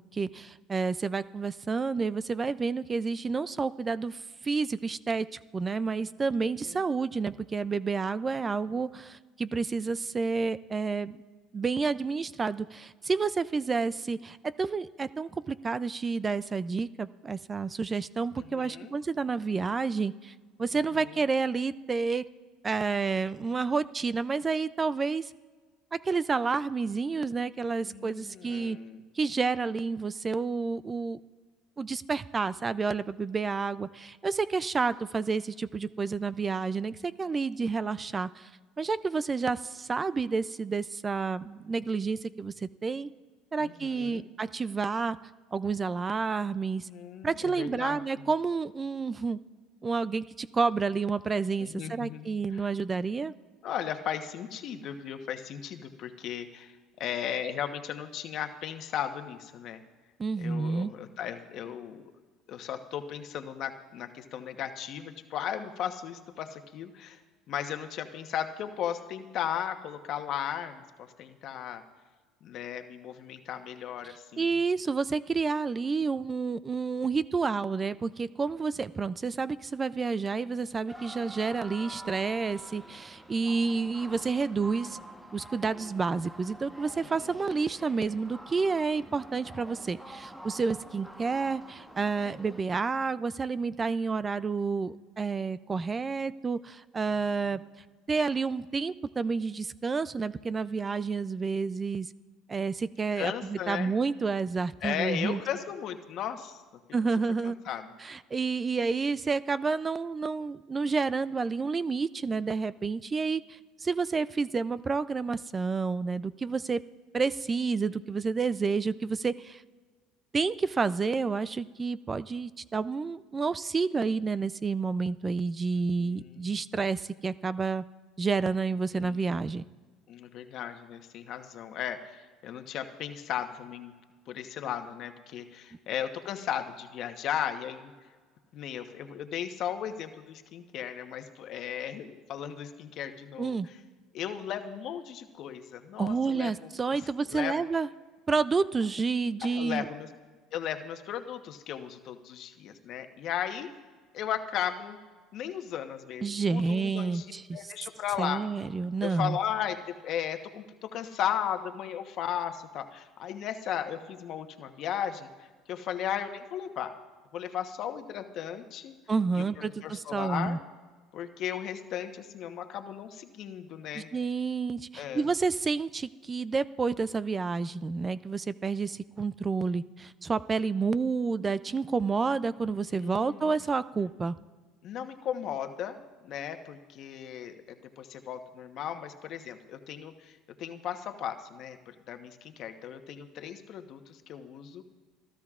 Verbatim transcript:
Porque, eh, você vai conversando e aí você vai vendo que existe não só o cuidado físico, estético, né, mas também de saúde, né, porque, eh, beber água é algo que precisa ser, eh, bem administrado. Se você fizesse é tão é tão complicado te dar essa dica, essa sugestão, porque eu acho que Uhum. quando você está na viagem, você não vai querer ali ter, eh, uma rotina, mas aí talvez aqueles alarmezinhos, né, aquelas coisas que Hum. que gera ali em você o o o despertar, sabe, olha, para beber água. Eu sei que é chato fazer esse tipo de coisa na viagem, né, que você quer ali de relaxar, mas já que você já sabe desse dessa negligência que você tem, será que Uhum. ativar alguns alarmes para Uhum. te É lembrar, né, verdade. como um um um alguém que te cobra ali uma presença, será que não ajudaria? Olha, faz sentido, viu, faz sentido, porque, eh, realmente eu não tinha pensado nisso, né. Eu Uhum. eu ta eu eu só tô pensando na na questão negativa, tipo: "Ah, eu não faço isso, não faço aquilo", mas eu não tinha pensado que eu posso tentar colocar alarmes, posso tentar, né, me movimentar melhor, assim. Isso, você criar ali um um ritual, né, porque como você pronto, você sabe que você vai viajar e você sabe que já gera ali estresse, e e você reduz os cuidados básicos, então que você faça uma lista mesmo do que é importante para você. O seu skincare, eh, beber água, se alimentar em horário, eh, correto, hã, ter ali um tempo também de descanso, né, porque na viagem, às vezes, eh, se quer Cansa, aproveitar né. muito É, eu exatamente. canso muito, nossa, fico super cansado. E e aí você acaba não não não gerando ali um limite, né, de repente, e aí, se você fizer uma programação, né, do que você precisa, do que você deseja, o que você tem que fazer, eu acho que pode te dar um um auxílio aí, né, nesse momento aí de de Uhum. estresse que acaba gerando em você na viagem. Hum, é verdade, né, você tem razão. É, eu não tinha pensado também por esse lado, né, porque, eh, eu tô cansado de viajar e aí, nem eu eu eu dei só o exemplo do skincare, né, mas, eh, falando do skincare de novo, Hum. eu levo um monte de coisa. Nossa, eu Olha levo só, então você levo leva produtos de eu de levo meus eu levo meus produtos que eu uso todos os dias, né, e aí eu acabo nem usando às vezes, uso um, dois dias Gente, e deixo pra lá. sério? Eu falo: Não. "Ai, t eh, tô com tô cansado, amanhã eu faço, tal". Aí nessa eu fiz uma última viagem que eu falei: "Ah, eu nem vou levar, vou levar só o hidratante e o Aham, protetor protetor solar. solar, porque o restante, assim, eu não acabo não seguindo, né". Gente, e É. você sente que depois dessa viagem, né, que você perde esse controle, sua pele muda, te incomoda quando você volta ou é só a culpa? Não me incomoda, né, porque, eh, depois você volta ao normal, mas, por exemplo, eu tenho eu tenho um passo a passo, né, por da minha skincare, então eu tenho três produtos que eu uso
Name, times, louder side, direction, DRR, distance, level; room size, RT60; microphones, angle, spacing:
voice 1, 0.0-11.2 11.5-22.3 22.6-25.3 25.9-28.8 29.1-31.2 31.8-38.5 38.8-43.1 43.5-45.2 45.5-46.9 47.2-49.4 49.8-53.3 60.2-60.9 74.4-85.0 85.3-97.6 98.1-102.1 102.5-105.4 106.9-107.6 108.0-116.8 117.1-119.6 120.3-127.8 128.2-129.6 143.4-143.7 146.0-147.9 148.3-149.8 156.2-157.7 158.2-159.4 169.1-170.6 173.9-184.3, right 4 dB, 25° right, 16 dB, 0.4 m, -30 dB
voice 2, 18.4-18.9 20.7-21.2 27.8-29.0 43.6-44.2 46.8-48.3 51.6-52.6 53.6-59.8 60.4-62.0 62.5-67.2 67.5-71.8 72.4-74.5 97.3-97.6 103.2-103.9 104.8-106.6 107.4-107.9 126.0-126.5 128.9-129.2 130.1-133.9 134.3-137.9 138.5-143.7 144.1-147.0 147.3-147.5 149.4-150.1 150.5-153.7 154.1-155.0 155.3-158.4 159.0-166.9 167.3-169.0 169.3-170.6 171.1-174.1 174.9-175.2 183.0-183.6 184.8-186.0 186.2-194.8, left 9 dB, 60° left, 7 dB, 1.0 m, -36 dB
sound 1, 80.9-92.6, right 1 dB, 5° right, 1.1 m, -47 dB
29.5 x 13.0 x 2.5 m, 1.5 s
supercardioid pair, 95°, 0 cm